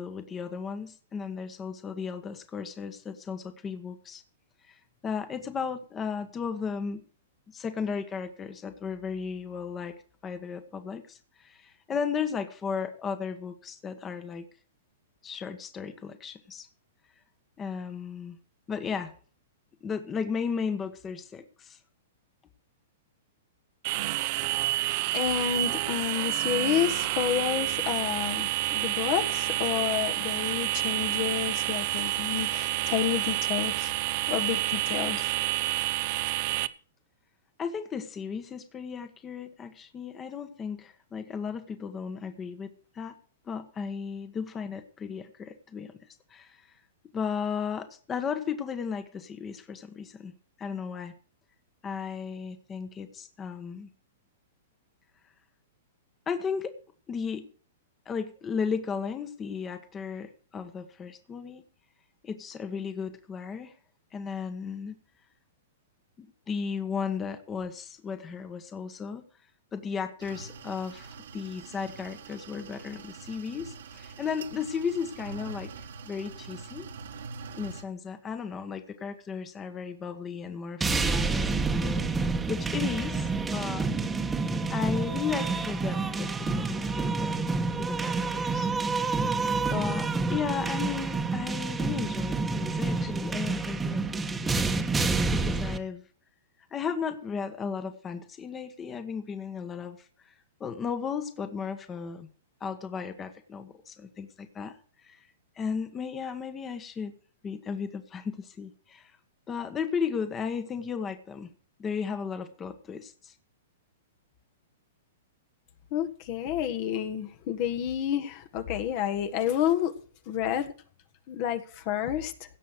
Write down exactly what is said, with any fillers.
with the other ones. And then there's also the Elder Courses. That's also three books. Uh, it's about uh, two of the secondary characters that were very well liked by the publics. And then there's like four other books that are like short story collections. Um, but yeah, the like main main books there's six. And um, the series follows um, the books, or there are changes, like maybe tiny details or big details. I think the series is pretty accurate actually. I don't think like a lot of people don't agree with that, but I do find it pretty accurate to be honest. But a lot of people didn't like the series for some reason. I don't know why. I think it's um I think the like Lily Collins, the actor of the first movie, it's a really good Claire. And then the one that was with her was also, but the actors of the side characters were better in the series. And then the series is kind of like very cheesy in the sense that I don't know, like the characters are very bubbly and more familiar, which it is, but I really like for them to be the characters. But yeah, I mean, I really enjoy the series. Actually, I am thinking of reading because I've I have not read a lot of fantasy lately. I've been reading a lot of well novels, but more of uh, autobiographic novels and things like that. And may, yeah, maybe I should read a bit of fantasy. But they're pretty good. I think you'll like them. They have a lot of plot twists. Okay, they okay. I I will read like first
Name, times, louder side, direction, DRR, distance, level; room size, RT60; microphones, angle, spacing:
voice 1, 0.0-4.2 4.7-7.0 7.5-14.5 15.2-16.7 17.6-18.4 18.7-19.1 19.8-21.8 37.6-42.7 42.9-43.2 43.5-45.9 46.3-46.8 47.1-50.3 50.6-51.1 51.8-53.9 56.3-56.8 57.1-57.5 58.0-61.6 62.2-63.7 64.1-64.9 66.2-69.2 69.7-75.7 76.0-76.9 77.5-83.9 84.7-87.5 87.8-88.7 89.7-94.9 95.3-96.0 96.7-100.3 100.6-102.3 102.6-104.7 105.0-105.3 105.5-107.1 107.4-109.1 109.5-111.5 111.8-113.3, left 6 dB, 20° left, 9 dB, 1.3 m, -35 dB
sound 1, 23.8-36.7, right 17 dB, 50° right, 0.8 m, -29 dB
voice 2, 25.1-33.9 34.3-35.3 115.9-119.9 120.3-120.7 121.3-122.3, left 10 dB, 45° left, 8 dB, 1.5 m, -30 dB
sound 2, 70.2-77.8, right 5 dB, 75° right, 2.0 m, -44 dB
sound 3, 80.8-95.8, right 4 dB, 10° right, 1.3 m, -28 dB
17.0 x 6.4 x 6.6 m, 0.42 s
hypercardioid pair, 130°, 0 cm